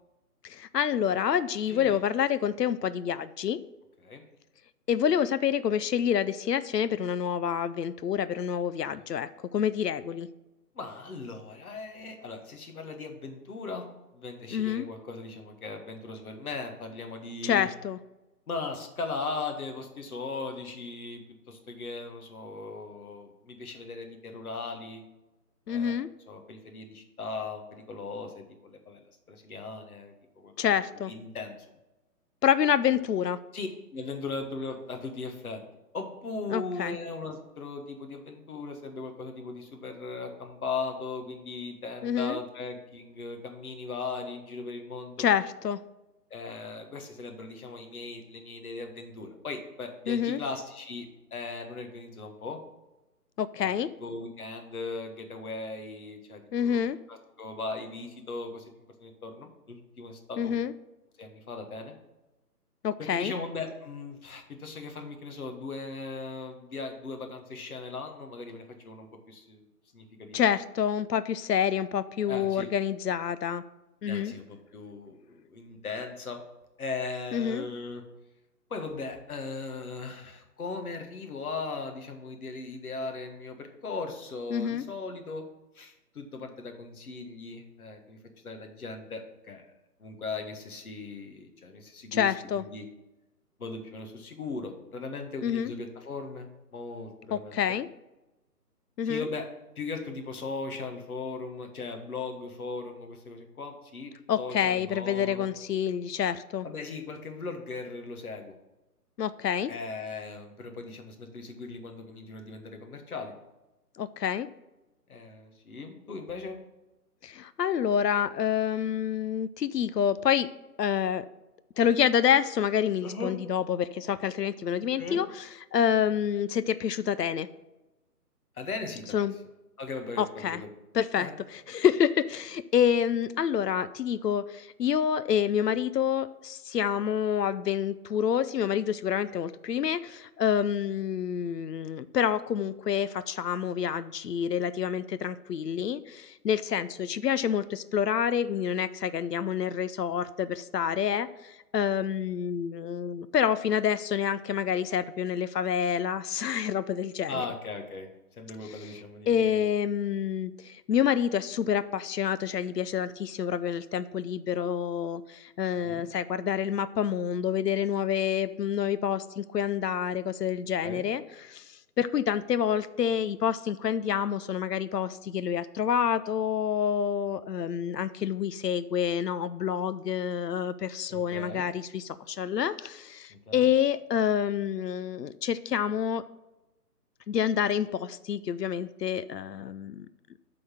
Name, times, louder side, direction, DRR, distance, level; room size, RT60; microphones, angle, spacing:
voice 1, 0.4-3.6 4.9-10.3 14.5-14.9 17.4-18.0 25.7-26.1 30.6-31.1 32.4-33.4 36.5-37.0 42.0-42.4 45.2-45.8 50.1-50.4 53.4-53.9 56.5-57.0 60.4-60.7 62.8-63.3 70.3-73.6 74.0-74.3 77.3-77.7 84.5-84.8 92.1-92.6 95.4-95.7 97.3-97.9 99.0-99.3 104.3-106.7 109.2-109.7 114.0-114.5 117.2-120.5 120.8-121.3 121.8-127.5 129.1-129.3 130.2-130.6 130.9-157.4 159.3-171.7 172.0-186.2 187.3-190.1, left 9 dB, 80° left, 15 dB, 0.6 m, -28 dB
voice 2, 1.7-2.0 4.0-4.2 8.9-9.0 10.7-13.8 14.1-17.7 18.5-25.0 25.7-26.0 26.3-29.0 29.3-30.5 31.1-31.7 33.5-35.6 35.9-45.2 46.3-52.6 53.6-58.7 59.0-60.7 61.2-61.9 63.0-69.6 69.9-70.4 72.3-72.7 74.1-76.4 76.8-78.0 78.7-85.5 85.7-88.2 88.4-89.6 90.0-92.8 93.6-97.6 99.0-99.5 99.7-105.5 106.6-108.5 109.7-113.3 115.1-116.6 123.0-123.3 125.0-125.2 128.5-129.2 129.8-130.7 131.2-131.3 157.3-158.1 158.4-159.6 165.8-166.1 170.8-171.1 181.1-181.7 183.3-183.7, left 3 dB, 65° left, 5 dB, 1.5 m, -38 dB
7.5 x 4.0 x 6.3 m, 1.0 s
figure-of-eight pair, 150°, 48 cm